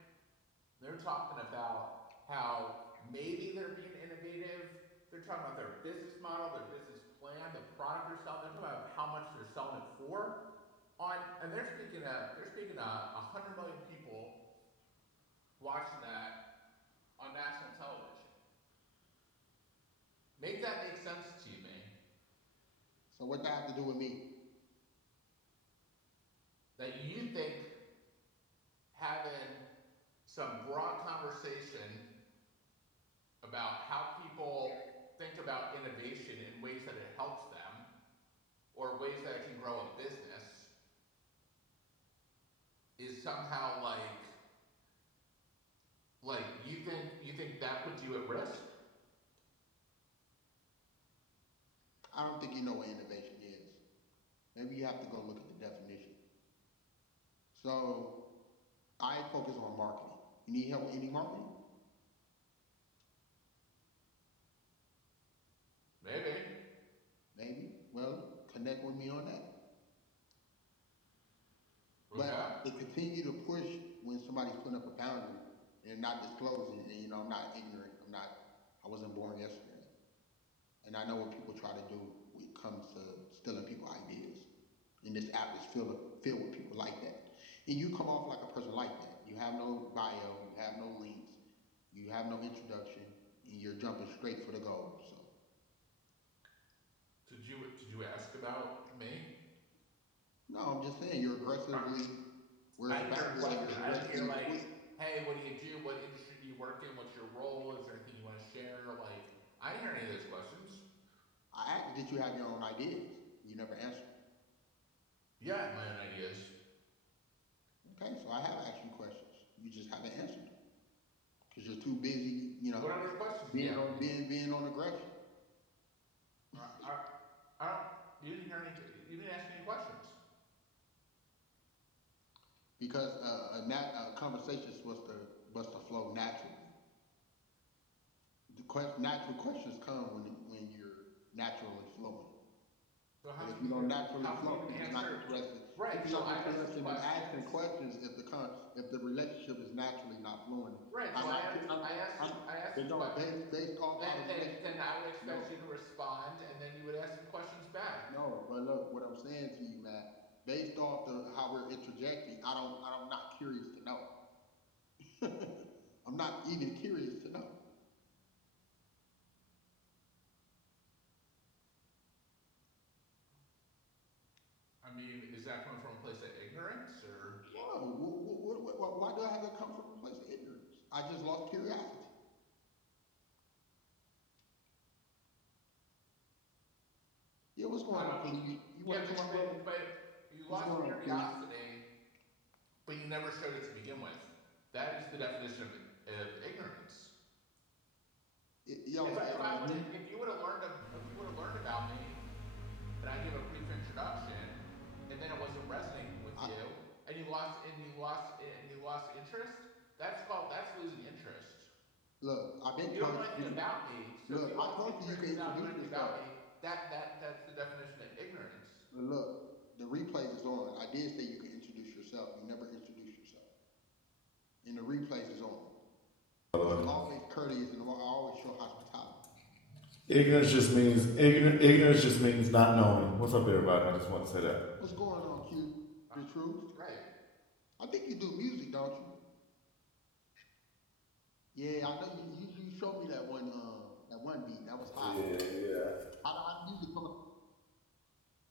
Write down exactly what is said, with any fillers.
they're talking about how maybe they're being innovative. They're talking about their business model, their business plan, the product they're selling. They're talking about how much they're selling it for. On, and they're speaking to, they're speaking to one hundred million people watching that on national television. Make that make sense to you, man. So what that have to do with me? That you think having some broad conversation about how people think about innovation in ways that it helps them, or ways that it can grow a business, is somehow like, like you think you think that puts you at risk? I don't think you know what innovation is. Maybe you have to go look at the definition. So, I focus on marketing. You need help with any marketing? Maybe. Maybe. Well, connect with me on that. But to continue to push when somebody's putting up a boundary and not disclosing, and you know, I'm not ignorant. I'm not, I wasn't born yesterday. And I know what people try to do when it comes to stealing people's ideas. And this app is filled, filled with people like that. And you come off like a person like that. You have no bio, you have no links, you have no introduction, and you're jumping straight for the goal. So, did you did you ask about me? No, I'm just saying you're aggressively. We're I hear like, hey, what do you do? What industry do you work in? What's your role? Is there anything you want to share? Like, I didn't hear any of those questions. I asked, did you have your own ideas? You never answered. Yeah, I have my own ideas. Okay, so I have asked you questions. You just haven't answered them. Because you're too busy, you know, what are the questions? Being, yeah. on, being, being on aggression. I, I, I, you didn't hear any, you didn't ask me any questions. Because uh, a, nat, a conversation is supposed to, supposed to flow naturally. The que natural questions come when, when you're naturally flowing. So how if you don't naturally flow, it's not interesting. Right. If you're so not interested in asking questions if the con if the relationship is naturally not flowing. Right. So I, I asked, I asked, I'm, I asked no, based, based off then, then, then I would expect no. you to respond, and then you would ask some questions back. No, but look, what I'm saying to you, Matt, based off the how we're interjecting, I don't, I'm not curious to know. I'm not even curious to know. I mean, is that coming from a place of ignorance, or? No, what, what, what, why do I have to come from a place of ignorance? I just lost curiosity. Yeah, what's going on? You, you yeah, but, but, but you lost curiosity, but you never showed it to begin with. That is the definition of, of ignorance. It, yo, if, I, if, I would've, if you would have learned, if you would have learned about me, and I give a brief introduction, and then it wasn't resonating with I, you, and you lost, and you lost, and you lost interest. That's called, that's losing interest. Look, I've been. You don't know anything about me. So look, if you I thought you can introduce about me. That that that's the definition of ignorance. Look, the replays is on. I did say you can introduce yourself. You never introduced yourself, and the replays is on. I'm always courteous, and I always show hospitality. Ignorance just means ignorance. Ignorance just means not knowing. What's up, everybody? I just want to say that. What's going on, Q? The truth, right? I think you do music, don't you? Yeah, I know you. You, you showed me that one. Uh, that one beat. That was hot. Yeah, yeah. How do music come up?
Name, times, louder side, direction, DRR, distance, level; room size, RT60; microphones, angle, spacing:
voice 1, 0.8-1.9 2.3-2.7 3.0-4.7 5.1-10.3 11.0-14.3 15.6-16.3 17.2-18.3 20.4-21.9 26.8-27.7 28.9-29.6 30.3-32.0 33.4-34.7 35.2-37.8 38.7-40.7 43.0-44.3 46.2-48.6 66.0-66.5 72.1-72.5 97.3-99.3 101.7-101.8 102.9-104.5 105.0-109.2 109.6-110.8 115.4-116.5 122.8-123.8 126.5-127.0 127.6-127.8 128.2-130.1 143.2-143.9 144.2-145.2 145.8-147.4 150.9-151.5 151.8-153.4 154.0-158.1 174.8-177.3 187.9-188.3 188.9-189.9 190.3-191.8 192.9-194.2 194.7-195.8 196.1-197.1 199.0-202.2 203.0-204.6 205.1-206.8 207.1-209.6 210.0-211.7 212.9-216.3 216.6-218.8 230.2-231.1 236.1-236.2 236.8-237.1 241.6-241.9, right 2 dB, 20° right, 1 dB, 0.7 m, -44 dB
voice 2, 23.2-24.2 52.1-53.6 54.6-56.1 57.6-58.1 59.0-60.1 60.5-61.5 67.3-67.7 67.9-68.2 68.5-69.4 72.1-72.3 72.9-75.4 75.8-78.3 78.8-79.8 80.8-84.4 85.0-85.9 86.2-91.2 91.9-93.1 93.4-95.3 100.5-102.2 102.8-104.6 111.5-113.1 113.4-114.0 117.8-120.4 121.5-122.9 123.5-125.0 126.5-126.9 132.8-136.7 138.5-141.0 141.3-142.3 143.4-145.4 145.9-148.5 148.7-150.8 151.1-151.4 151.7-151.9 152.2-152.4 152.8-154.5 155.2-155.5 158.1-160.1 160.5-164.1 165.0-165.6 166.0-167.5 177.4-180.6 180.9-181.9 187.6-189.6 190.5-191.2 198.7-199.8 206.4-206.5 212.2-213.5 214.3-216.1 218.9-219.3 219.7-223.4 224.6-225.7 226.6-229.1 234.8-235.7 236.1-236.6 237.8-239.1 241.5-245.2 246.2-247.1, left 3 dB, 70° left, 7 dB, 0.5 m, -41 dB
sound 1, 200.8-206.4, equal, 45° left, 1.1 m, -48 dB
voice 3, 226.5-226.8 230.1-234.6 245.0-246.0, left 1 dB, 25° left, 2 dB, 0.6 m, -27 dB
5.2 x 4.4 x 5.0 m, 1.3 s
head